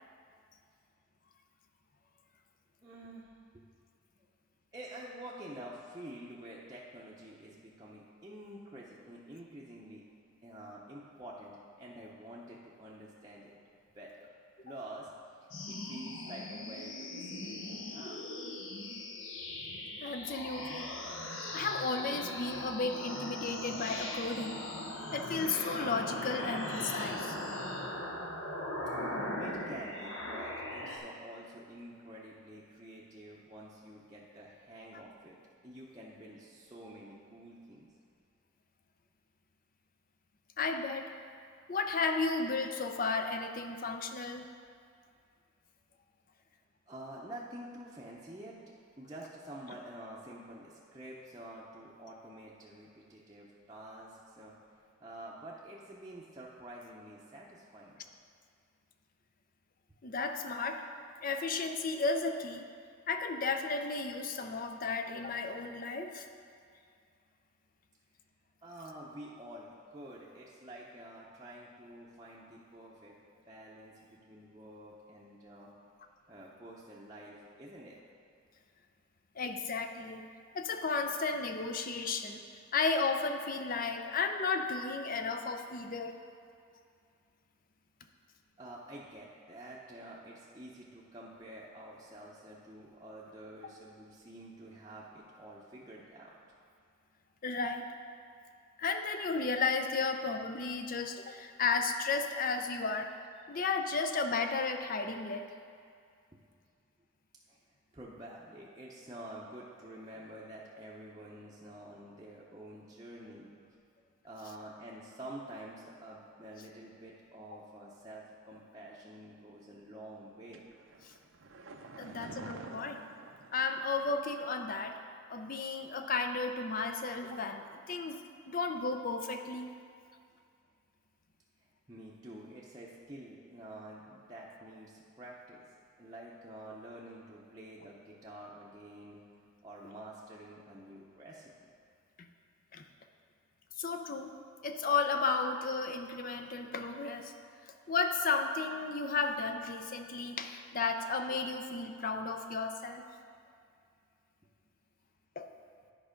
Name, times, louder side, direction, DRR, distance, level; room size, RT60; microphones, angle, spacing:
voice 1, 2.8-3.3 3.5-3.6 4.7-10.0 10.4-13.6 13.9-14.3 14.6-15.1 15.7-18.2 29.1-35.4 35.6-37.9 46.9-48.6 49.0-54.5 55.0-58.0 68.6-73.1 73.5-75.7 76.3-78.0 88.6-96.4 107.5-107.6 107.9-113.5 114.2-120.8 122.0-122.3 131.9-135.6 136.0-139.2 139.6-141.7, right 1 dB, 20° right, -6 dB, 0.7 m, -49 dB
sound 1, 15.5-31.0, left 1 dB, 70° left, 1.1 m, -39 dB
voice 2, 20.0-20.9 21.5-24.6 25.1-27.3 40.6-41.1 41.7-44.5 60.0-60.8 61.2-62.7 63.1-66.3 79.4-80.3 80.5-82.4 82.7-86.2 97.4-97.8 98.8-103.1 103.5-105.5 121.0-121.1 122.0-123.1 123.5-125.0 125.3-128.2 128.5-129.7 142.2-142.3 142.7-142.9 143.8-144.3 144.6-147.3 147.6-153.0 155.4-155.5, left 4 dB, 40° left, 6 dB, 0.5 m, -33 dB
sound 2, 120.5-124.2 124.5-124.6, right 3 dB, 70° right, 0.6 m, -49 dB
9.7 x 5.5 x 5.1 m, 2.3 s
head